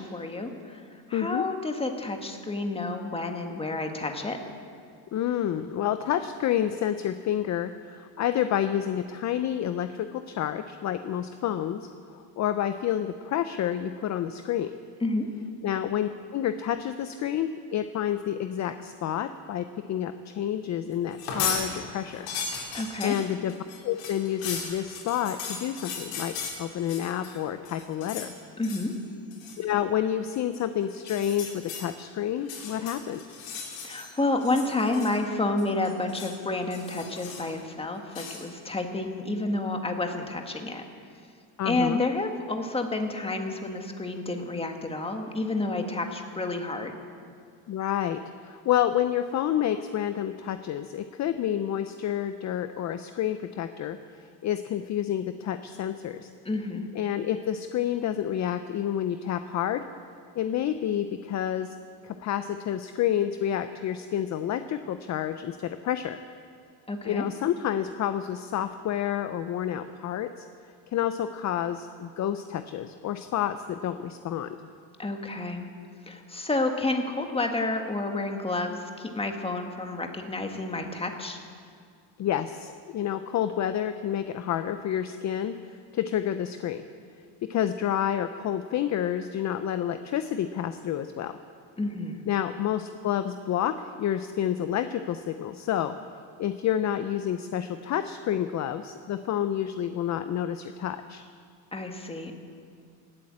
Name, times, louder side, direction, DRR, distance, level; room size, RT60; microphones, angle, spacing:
voice 1, 0.0-4.4 15.0-15.3 22.7-23.2 28.6-28.9 33.8-40.8 41.6-47.0 56.4-56.8 66.9-67.3 75.0-75.7 76.1-81.4 91.8-92.2 101.7-102.3, left 2 dB, 15° left, 4 dB, 1.6 m, -30 dB
voice 2, 1.1-1.5 5.1-14.7 15.6-22.3 22.6-23.5 23.8-28.3 29.6-33.2 41.6-42.0 47.7-56.3 56.9-59.8 60.4-61.8 62.0-66.2 67.0-70.5 70.9-74.7 82.2-86.8 87.5-91.3 92.3-96.0 96.4-101.2, left 10 dB, 40° left, 10 dB, 0.6 m, -29 dB
sound 1, 21.1-21.6 22.0-27.4 27.6-28.3 28.6-28.9 29.3-29.6 30.9-31.8 32.4-34.1 34.4-35.3 35.6-36.4 36.7-37.6 38.1-38.4, left 5 dB, 85° left, 4.2 m, -36 dB
18.5 x 8.6 x 8.6 m, 2.2 s
cardioid pair, 125°, 43 cm